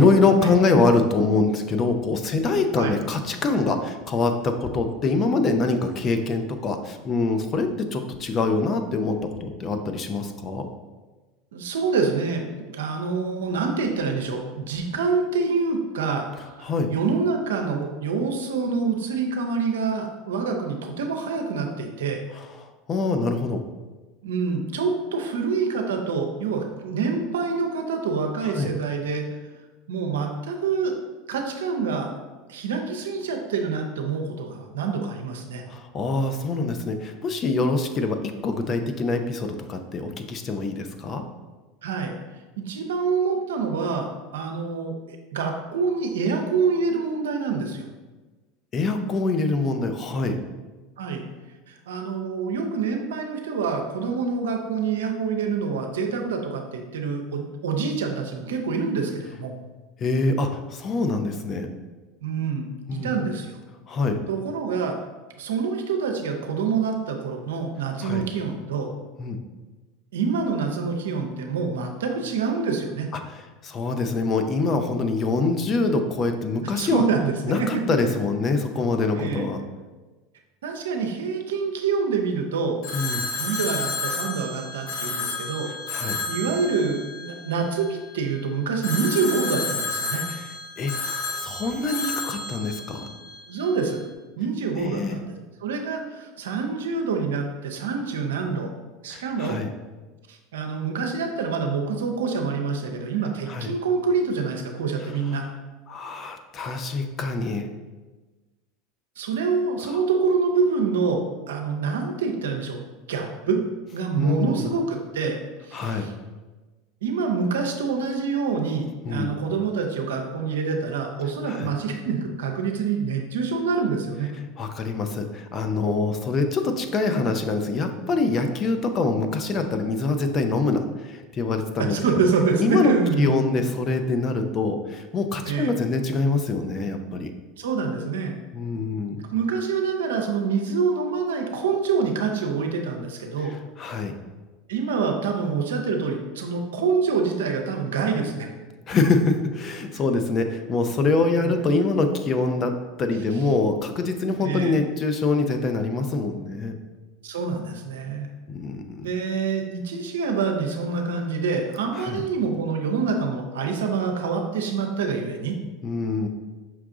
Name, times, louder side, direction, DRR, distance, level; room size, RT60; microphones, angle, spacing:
voice 1, 0.0-10.7 16.6-16.9 22.4-22.5 22.9-23.6 28.5-28.7 35.7-41.2 48.7-50.4 60.0-61.7 62.9-63.1 63.9-64.2 68.0-68.2 69.2-69.4 73.6-77.1 77.5-79.6 82.9-83.3 85.9-86.2 90.3-90.4 90.8-90.9 91.3-93.1 94.8-95.2 99.1-99.7 103.5-103.7 105.9-107.7 109.9-110.0 114.2-114.7 115.7-116.1 119.1-119.3 121.5-121.7 124.6-132.0 132.6-137.3 138.5-139.2 143.8-144.1 148.9-156.8 158.5-159.1 162.0-162.2 165.8-166.3, left 3 dB, 35° left, 6 dB, 0.5 m, -24 dB
voice 2, 11.5-22.2 24.2-29.2 29.9-30.9 31.3-32.1 32.5-35.6 41.8-42.1 42.6-47.9 51.0-51.3 51.7-59.5 62.2-63.6 64.3-65.0 65.4-68.9 70.1-73.1 76.6-77.7 78.0-78.2 79.1-79.5 80.6-82.8 83.4-85.7 86.0-90.2 93.5-94.0 94.4-95.2 95.6-98.7 99.0-99.6 100.3-105.4 109.2-113.6 113.9-115.4 115.6-116.1 117.0-124.3 131.8-133.6 135.5-135.7 137.6-138.3 139.3-143.5 144.7-148.5 151.4-151.5 154.4-154.8 157.2-158.3 159.0-165.6, right 5 dB, 85° right, 3 dB, 0.6 m, -26 dB
Telephone, 82.8-88.1 88.8-93.7, left 3 dB, 65° left, 0.9 m, -31 dB
5.8 x 2.4 x 3.8 m, 1.2 s
hypercardioid pair, 95°, 0 cm